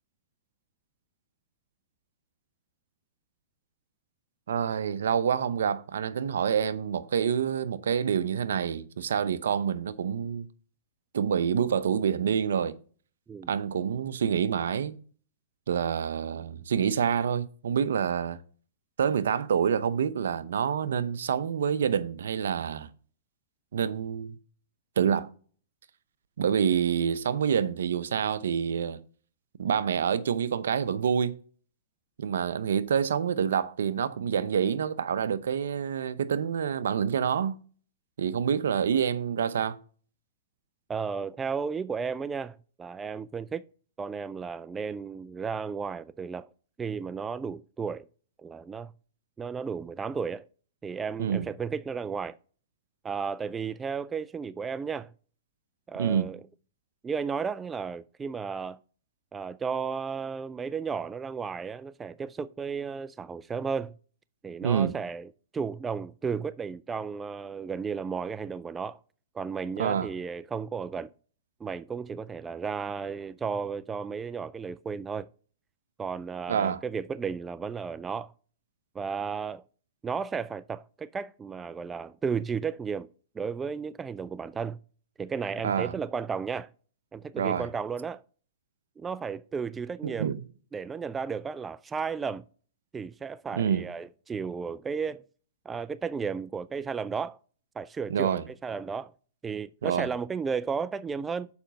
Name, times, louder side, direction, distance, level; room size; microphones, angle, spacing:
voice 1, 4.5-10.5 11.1-12.7 13.5-15.0 15.7-18.4 19.0-22.9 23.7-24.4 25.0-25.3 26.4-29.0 29.6-31.3 32.2-37.6 38.2-39.8 51.2-51.5 56.0-56.3 64.6-64.9 69.8-70.1 76.5-76.8 85.6-85.9 87.4-87.7 90.0-90.4 93.6-93.8 98.1-98.4 99.8-100.1, right 7 dB, 75° right, 0.7 m, -27 dB
voice 2, 40.9-43.7 44.0-46.5 46.8-48.1 48.4-48.9 49.4-50.5 50.8-52.4 53.0-55.1 55.9-56.4 57.0-58.8 59.3-63.9 64.4-69.0 69.3-71.1 71.6-75.3 76.0-78.3 78.9-79.6 80.0-83.1 83.3-84.8 85.2-86.7 87.1-88.2 89.0-90.3 90.7-92.4 92.9-95.2 95.7-97.4 97.8-99.1 99.4-101.5, right 5 dB, 15° right, 0.3 m, -34 dB
7.0 x 5.1 x 5.6 m
hypercardioid pair, 125°, 0 cm